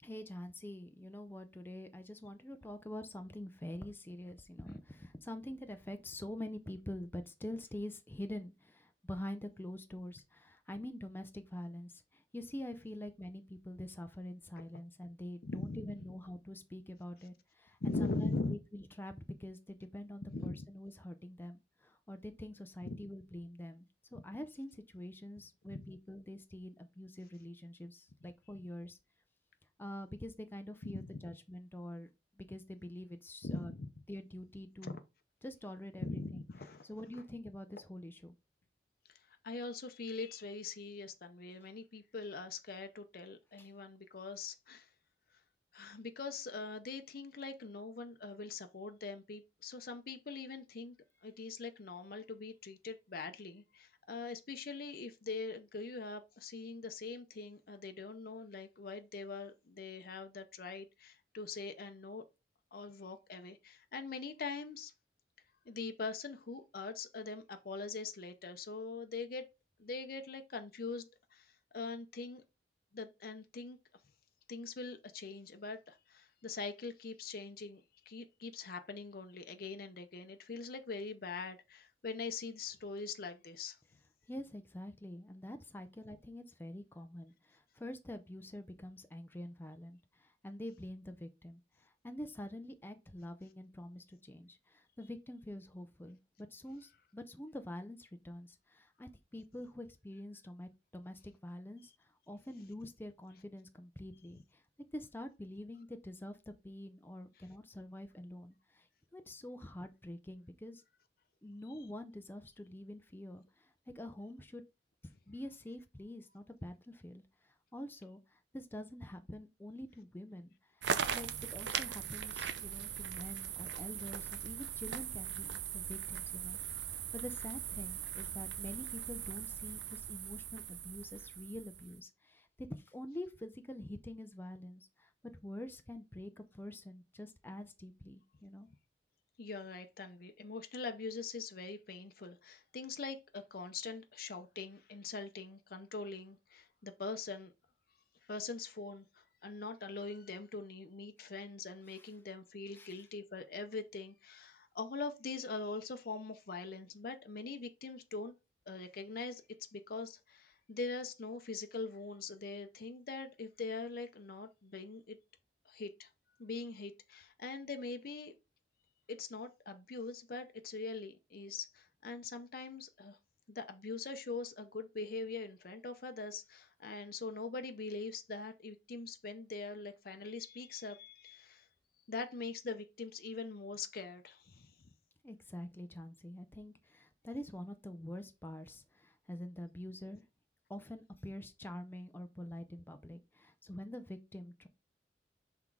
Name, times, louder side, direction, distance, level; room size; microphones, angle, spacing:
voice 1, 0.0-19.1 19.4-23.9 24.1-29.0 29.8-32.1 32.4-33.7 34.1-35.0 35.4-36.4 36.9-38.3 43.6-43.7 84.3-101.9 102.3-104.6 104.9-108.9 109.1-110.8 111.4-113.7 114.0-114.6 115.3-117.2 117.7-120.5 121.1-126.6 126.9-138.7 151.9-152.1 152.7-153.0 185.2-190.2 190.7-194.7, left 1 dB, 10° left, 0.5 m, -46 dB
voice 2, 15.4-15.9 17.8-18.6 20.2-20.7 22.8-23.0 25.7-25.9 30.8-31.1 33.4-33.9 34.8-35.0 36.0-36.9 39.4-44.9 45.7-50.9 51.2-62.2 62.7-64.9 65.7-69.4 69.8-71.4 71.7-72.4 72.9-73.8 74.5-77.8 78.1-83.8 139.4-147.5 148.3-158.3 158.7-159.4 159.7-165.2 165.7-166.1 166.4-168.3 169.1-173.2 173.5-181.6 182.1-184.7, left 3 dB, 55° left, 0.6 m, -42 dB
sound 1, 120.8-132.0, right 8 dB, 80° right, 0.6 m, -40 dB
5.9 x 3.6 x 4.6 m
head